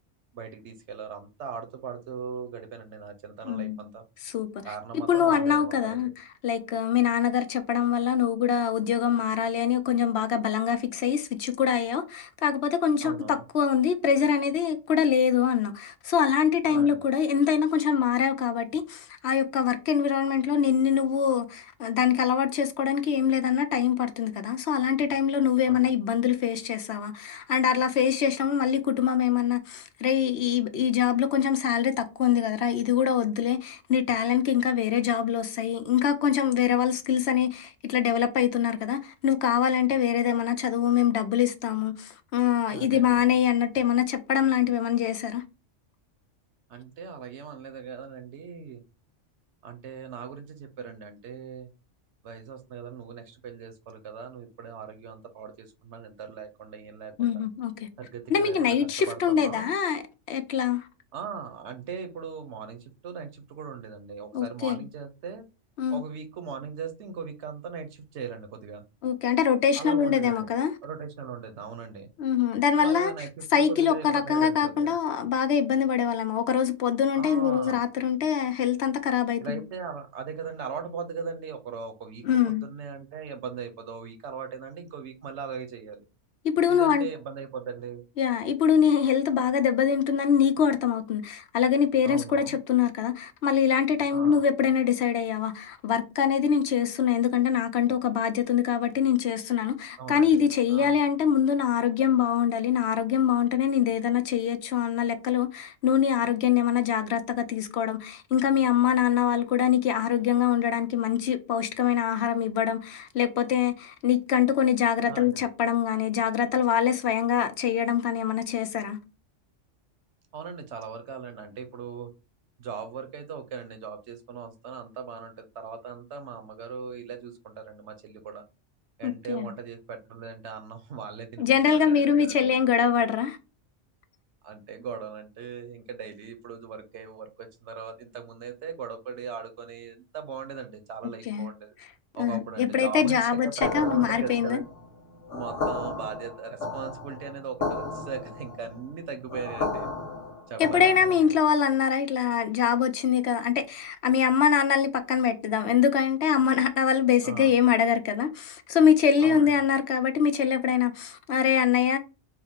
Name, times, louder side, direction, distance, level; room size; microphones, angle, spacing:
voice 1, 0.3-4.0 4.6-6.1 13.0-13.4 16.7-17.0 25.7-25.9 42.7-43.3 46.7-48.8 49.6-51.7 52.2-57.4 58.0-59.7 61.1-65.5 65.9-68.8 69.7-70.5 70.8-72.1 72.7-74.9 77.1-77.8 79.4-86.0 86.7-88.0 92.0-92.6 94.1-94.4 100.0-100.9 115.1-115.4 120.3-122.1 122.6-128.4 129.0-132.6 134.4-141.8 142.2-144.6 145.3-149.9 150.5-151.1 157.2-157.5 159.2-159.6, right 6 dB, 70° right, 1.0 m, -39 dB
voice 2, 3.4-3.8 4.2-4.5 5.1-6.1 6.4-45.4 57.2-57.9 58.3-60.0 60.3-60.9 64.3-64.8 65.8-66.0 69.0-70.7 72.2-73.1 73.5-79.6 82.2-82.6 86.4-87.1 88.2-119.0 129.0-129.5 131.4-133.4 141.3-141.5 142.2-143.5 143.7-144.6 150.6-162.0, left 8 dB, 70° left, 0.8 m, -24 dB
sound 1, 143.6-151.4, left 3 dB, 90° left, 1.5 m, -34 dB
4.6 x 2.1 x 3.5 m
omnidirectional pair, 1.2 m